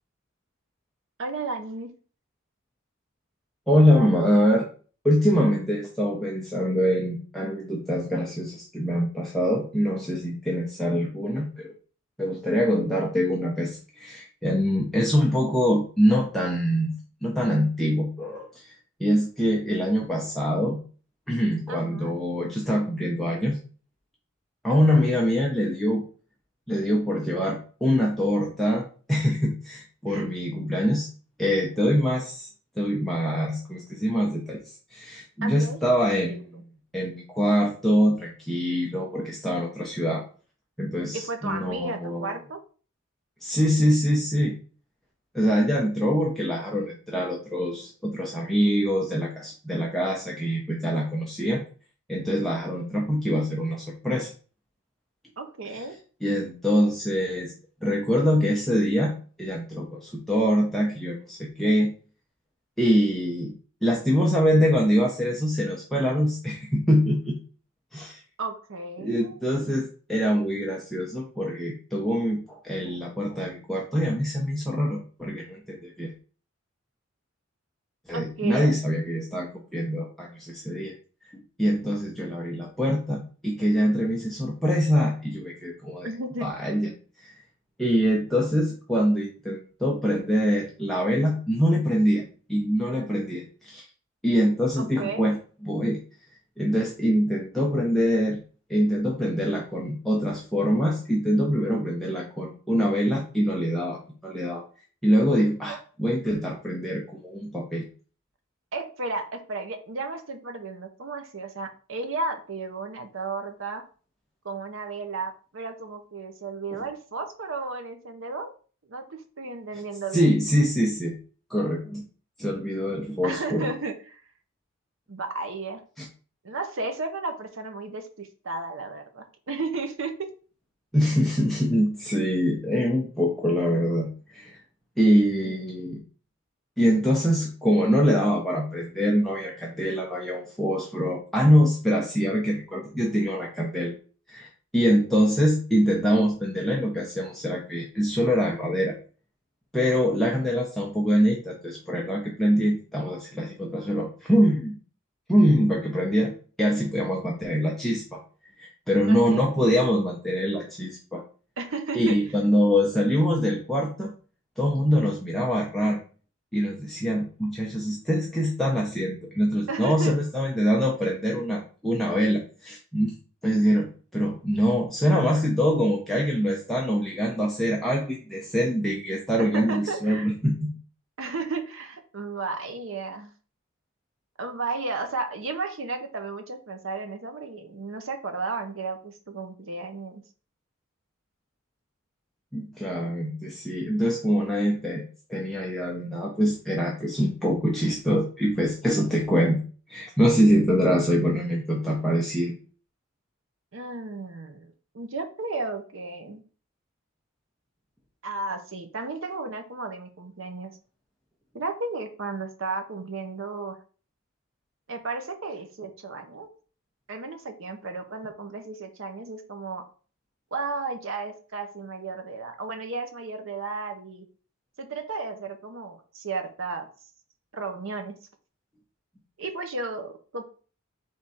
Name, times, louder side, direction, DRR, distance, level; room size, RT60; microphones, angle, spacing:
voice 1, 1.2-1.9 21.7-22.1 25.0-25.3 30.1-30.3 30.8-30.9 35.4-35.8 36.3-36.6 41.1-42.6 55.4-55.9 68.4-69.4 78.1-78.8 86.0-86.5 94.8-95.3 105.7-105.8 108.7-113.8 114.4-118.5 118.9-120.3 123.2-124.2 125.1-125.8 126.4-130.1 135.4-135.7 159.1-159.6 161.6-162.2 169.7-170.2 179.4-180.3 181.2-183.3 184.4-190.2 203.7-206.4 208.2-210.7 211.5-213.8 214.9-216.5 217.1-219.8 220.5-224.3 224.8-226.9 227.5-228.1 229.4-230.4, right 3 dB, 75° right, 8 dB, 0.8 m, -33 dB
voice 2, 3.7-4.7 5.0-11.7 12.2-17.0 17.2-18.7 19.0-20.8 21.3-23.6 24.6-26.0 26.7-28.8 29.1-31.1 31.4-32.5 32.8-34.6 34.9-36.4 36.9-40.2 40.8-42.4 43.4-44.6 45.3-51.6 52.1-54.3 55.7-55.8 56.2-57.5 57.8-59.1 59.4-61.9 62.8-63.5 63.8-67.4 67.9-68.2 69.0-76.1 78.1-80.9 81.6-86.1 86.4-86.9 87.2-87.3 87.8-92.2 92.5-93.9 94.2-95.4 95.6-96.0 96.6-98.4 98.7-104.6 105.0-107.9 120.1-121.2 121.5-122.0 122.4-123.7 126.0-126.1 130.9-134.6 135.0-136.0 136.8-143.9 144.3-144.5 144.7-149.0 149.7-154.8 155.3-156.3 156.6-158.2 158.6-161.2 161.9-164.1 164.6-166.0 166.5-173.1 173.4-180.7 192.5-195.0 195.3-199.6 199.9-202.5, equal, ahead, -3 dB, 0.6 m, -24 dB
3.6 x 3.3 x 4.1 m, 0.39 s
head